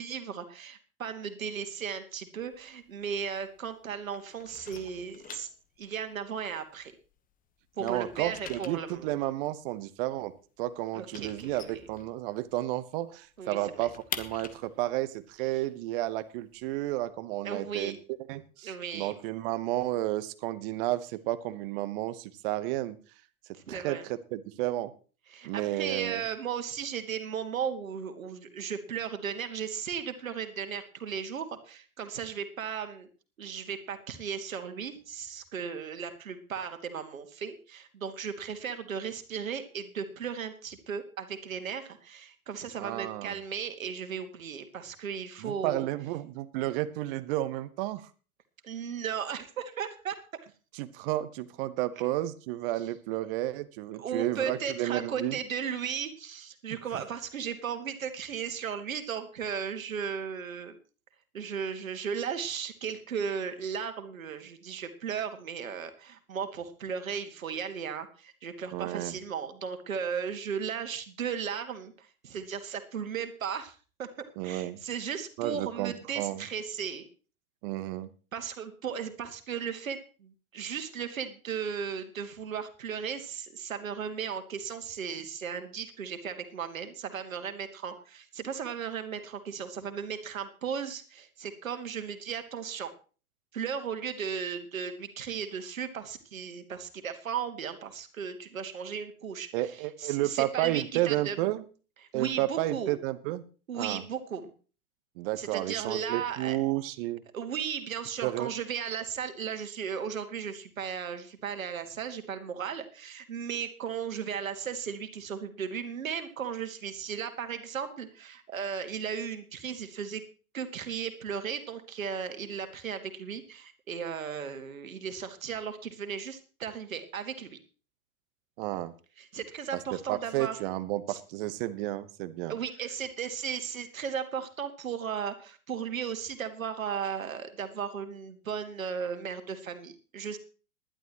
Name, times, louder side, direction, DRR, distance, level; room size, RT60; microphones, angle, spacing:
voice 1, 0.0-5.5 5.8-6.9 7.8-9.1 10.9-11.8 13.4-13.9 17.4-18.0 18.6-19.1 23.5-24.1 25.3-33.1 33.4-45.8 48.6-50.2 54.0-60.7 61.3-74.1 74.4-77.0 78.3-92.9 93.5-99.5 100.0-101.5 102.1-102.9 103.7-104.5 105.3-106.6 107.3-120.2 120.5-127.6 129.2-130.6 131.1-131.2 132.5-140.4, right 7 dB, 70° right, 7 dB, 2.1 m, -36 dB
sound 1, 2.4-3.8 4.1-7.3 7.6-12.6 12.9-13.0 13.3-17.1, left 8 dB, 20° left, 1.2 m, -45 dB
voice 2, 7.8-18.0 18.3-23.0 23.7-24.9 25.4-26.2 42.8-43.4 45.4-48.1 50.7-55.4 68.7-69.2 74.4-74.8 75.4-76.4 77.6-78.1 99.5-101.6 102.1-103.4 103.7-104.0 105.2-107.2 108.2-108.5 128.6-128.9 129.7-129.8 130.1-132.6, right 16 dB, 40° right, 14 dB, 1.1 m, -32 dB
20.0 x 11.5 x 3.1 m, 0.37 s
figure-of-eight pair, 105°, 42 cm